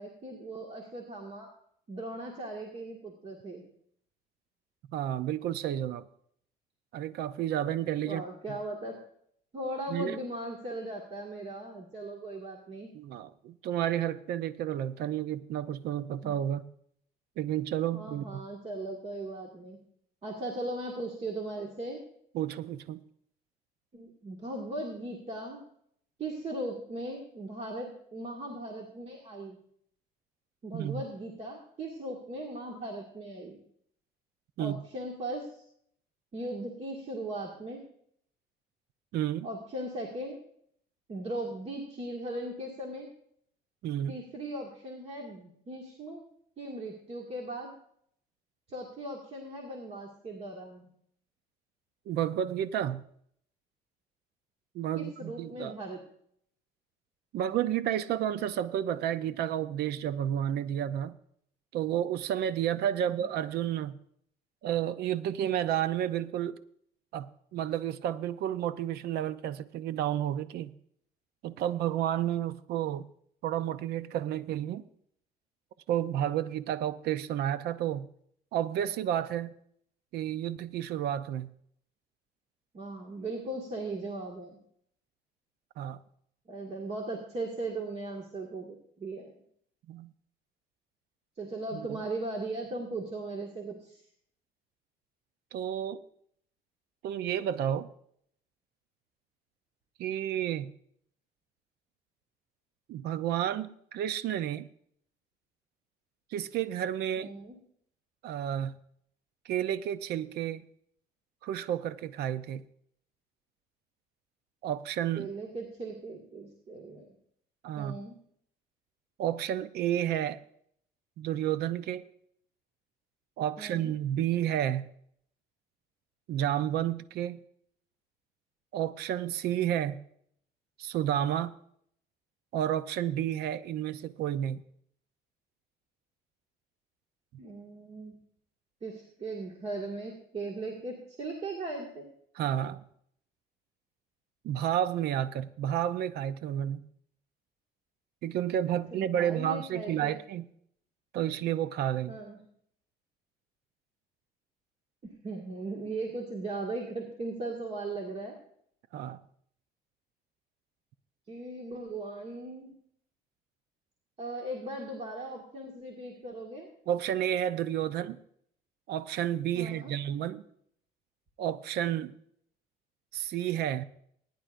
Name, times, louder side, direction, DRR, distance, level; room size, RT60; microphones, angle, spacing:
voice 1, 0.0-1.5 1.9-3.7 8.0-9.0 9.5-12.9 16.2-16.3 17.9-19.8 20.2-22.0 23.9-25.6 26.2-29.6 30.6-33.6 34.6-35.6 36.3-37.8 39.4-40.4 41.1-43.1 44.1-46.2 46.6-47.7 48.7-50.9 55.0-56.0 63.0-63.3 82.7-84.6 86.5-89.4 91.4-94.0 107.2-107.6 115.1-117.2 117.8-118.2 123.6-123.9 137.4-138.1 138.8-142.1 145.9-146.0 148.9-150.2 152.1-152.4 155.0-158.4 161.3-162.7 164.2-166.7 169.5-169.9, right 2 dB, 40° right, 0 dB, 1.9 m, -38 dB
voice 2, 4.9-6.0 6.9-8.6 9.9-10.2 12.9-16.7 17.4-18.4 22.3-23.0 30.7-31.0 34.6-34.8 39.1-39.5 43.8-44.1 52.1-53.0 54.7-55.7 57.3-61.2 61.7-63.9 64.6-66.6 67.1-67.3 67.5-70.7 71.4-73.1 73.4-74.9 75.9-78.1 78.5-79.5 80.1-81.5 85.8-86.0 89.9-90.1 91.7-92.0 95.5-96.0 97.0-97.9 100.0-100.7 102.9-104.7 106.3-107.3 108.2-108.7 109.5-110.7 111.4-112.6 114.6-115.3 117.6-118.0 119.2-120.4 121.2-122.1 123.4-124.9 126.3-127.4 128.7-130.0 130.8-131.5 132.5-134.6 142.4-142.8 144.4-146.8 148.2-150.5 151.1-152.2 158.9-159.2 166.9-168.2 168.9-170.4 171.4-172.1 173.1-173.8, right 11 dB, 70° right, 14 dB, 0.6 m, -31 dB
19.5 x 10.5 x 2.6 m, 0.66 s
cardioid pair, 110°, 17 cm